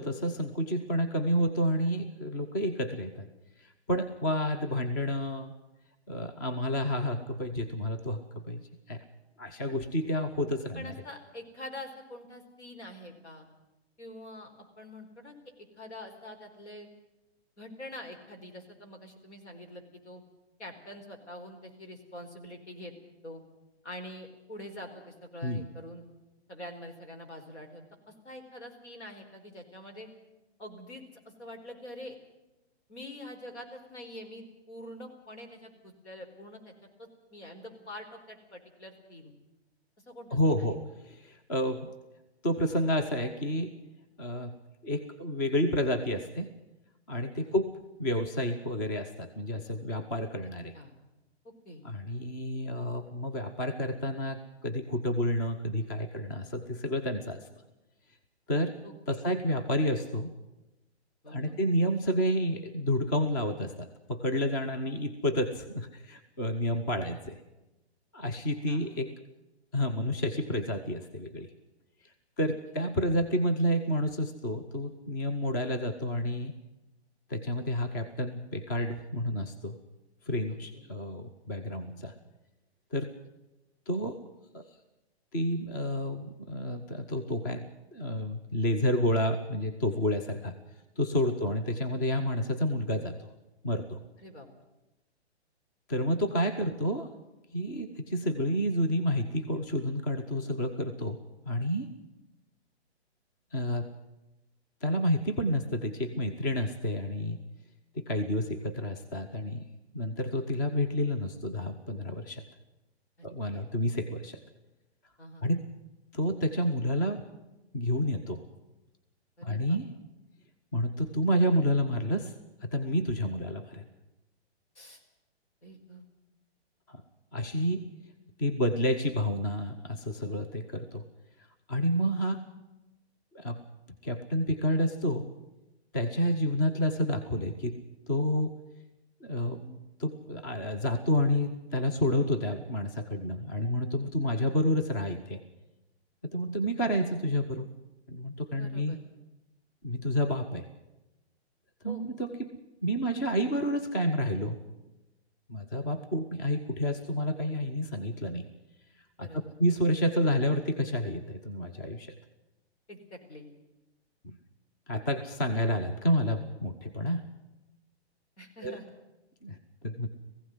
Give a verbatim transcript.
तसा संकुचितपणा कमी होतो आणि लोकं एकत्र येतात. पण वाद, भांडणं, अ, आम्हाला हा हक्क पाहिजे, तुम्हाला तो हक्क पाहिजे. अ, अशा गोष्टी त्या होतच पण राहणार आहेत. असा एखादा असा कोणता सीन आहे का? किंवा आपण म्हणतो ना, की एखादा असा त्यातले घटना एखादी, जसं तर मगाशी तुम्ही सांगितलत, की तो कॅप्टन स्वतःहून त्याची रिस्पॉन्सिबिलिटी घेतो आणि पुढे जातो ते सगळं हे हं. करून, सगळ्यांमध्ये सगळ्यांना बाजूला ठेवतं. असा एखादा सीन आहे का, की ज्याच्यामध्ये अगदीच असं वाटलं, की अरे, मी ह्या जगातच नाहीये, मी पूर्णपणे त्याच्यात घुसलेलो आहे, पूर्ण त्याच्यातच मी I am the part of that particular scene. असा कोणता हो, सीन आहे हो. का? अ, तो प्रसंग असा आहे, की अ, एक वेगळी प्रजाती असते आणि ते खूप व्यावसायिक वगैरे असतात, म्हणजे असं व्यापार करणारे. अच्छा. ओके. आणि अ, मग व्यापार करताना कधी खोटं बोलणं, कधी काय करणं, असं ते सगळं त्यांचं असतं. तर ओके. तसा एक व्यापारी असतो आणि बरं. ते नियम सगळे धुडकावून लावत असतात. पकडलं जाणार नाही इतपतच अ, नियम पाळायचे. अशी ती अच्छा. एक हां, मनुष्याची प्रजाती असते वेगळी. तर त्या प्रजातीमधला एक माणूस असतो, तो नियम मोडायला जातो आणि त्याच्यामध्ये हा कॅप्टन पेकार्ड म्हणून असतो, फ्रेंच ओके. अ, बॅकग्राऊंडचा. तर तो अ, ती अ, अ, तो तो काय अ, लेझर गोळा म्हणजे तोफगोळ्यासारखा तो सोडतो आणि त्याच्यामध्ये या माणसाचा मुलगा जातो, मरतो. अरे बापरे! तर मग तो काय करतो, की त्याची सगळी जुनी माहिती को शोधून काढतो, सगळं करतो आणि अ, त्याला माहिती पण नसतं, त्याची एक मैत्रीण असते आणि ते काही दिवस एकत्र असतात आणि नंतर तो तिला भेटलेला नसतो दहा पंधरा वर्षात. अ, मला अच्छा. वाटतं वीस एक वर्षात. हां, हां. आणि तो त्याच्या मुलाला घेऊन येतो अरे आणि बाबा! म्हणतो, "तू माझ्या मुलाला मारलंस, आता मी तुझ्या मुलाला मारेन." आई गं! हां, अशी ती बदल्याची भावना असं सगळं ते करतो. आणि मग हा अ, कॅप्टन पिकार्ड असतो, त्याच्या जीवनातलं असं दाखवलंय, की तो अ, तो अ, जातो आणि त्याला सोडवतो त्या माणसाकडनं आणि म्हणतो, "मग तू माझ्याबरोबरच राहा इथे." तर तो म्हणतो, "मी का राहायचं तुझ्याबरोबर?" म्हणतो, "कारण मी बरोबर. मी तुझा बाप आहे." तो हो. म्हणतो, की "मी माझ्या आईबरोबरच कायम राहिलो. माझा बाप कुठे आई कुठे असतो मला काही आईने सांगितलं नाही. आता बरोबर. वीस वर्षाचा झाल्यावरती कशाला येताय तुम्ही माझ्या आयुष्यात?" एक्झॅक्टली. हं. आता सांगायला आलात का मला मोठेपणा? तर तर मग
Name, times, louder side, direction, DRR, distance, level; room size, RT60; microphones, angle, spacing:
voice 1, 0.0-3.3 3.6-5.5 6.1-9.0 9.4-10.9 25.4-25.7 40.3-41.9 42.4-43.7 44.2-44.6 44.8-46.5 47.1-47.7 48.0-50.7 51.8-57.5 58.5-58.7 59.1-60.3 61.3-67.4 68.1-69.1 69.7-71.5 72.4-76.6 77.3-79.7 80.3-82.1 82.9-83.1 83.9-84.2 84.5-84.7 85.3-90.5 91.0-93.3 93.6-94.0 95.9-97.1 97.5-101.2 101.5-101.9 103.5-103.9 104.8-107.4 107.9-109.6 109.9-112.4 113.2-114.4 115.4-115.6 116.1-117.2 117.7-118.4 119.4-119.9 120.7-122.3 122.6-123.8 126.9-127.0 127.3-127.9 128.4-131.0 131.7-132.4 133.3-133.6 134.0-135.3 135.9-138.5 139.2-145.4 146.2-147.7 148.1-149.0 149.8-150.7 151.8-152.5 152.8-154.6 155.5-158.5 159.2-159.3 159.6-162.1 164.2-164.4 164.9-167.2 168.6-168.8 169.4-169.6 169.8-170.1, equal, 15° left, 7 dB, 0.7 m, -30 dB
voice 2, 10.7-13.5 14.0-14.5 14.8-15.3 15.7-16.9 17.6-20.2 20.6-22.9 23.2-23.4 23.8-26.0 26.5-27.9 28.2-30.1 30.6-31.0 31.4-32.2 32.9-36.7 37.0-39.3 40.1-40.7 47.4-47.6 50.7-50.9 51.6-51.8 58.8-59.2 61.2-61.6 68.7-68.9 72.4-72.5 80.5-80.8 81.8-82.1 94.2-94.5 113.2-113.6 115.2-115.5 119.4-119.8 124.7-125.0 125.6-126.1 136.6-136.7 148.6-149.0 151.8-152.1 159.2-159.5 162.9-163.5 168.4-168.9, left 1 dB, 80° left, 5 dB, 4.7 m, -45 dB
18.0 x 16.0 x 9.5 m, 1.0 s
hypercardioid pair, 170°, 34 cm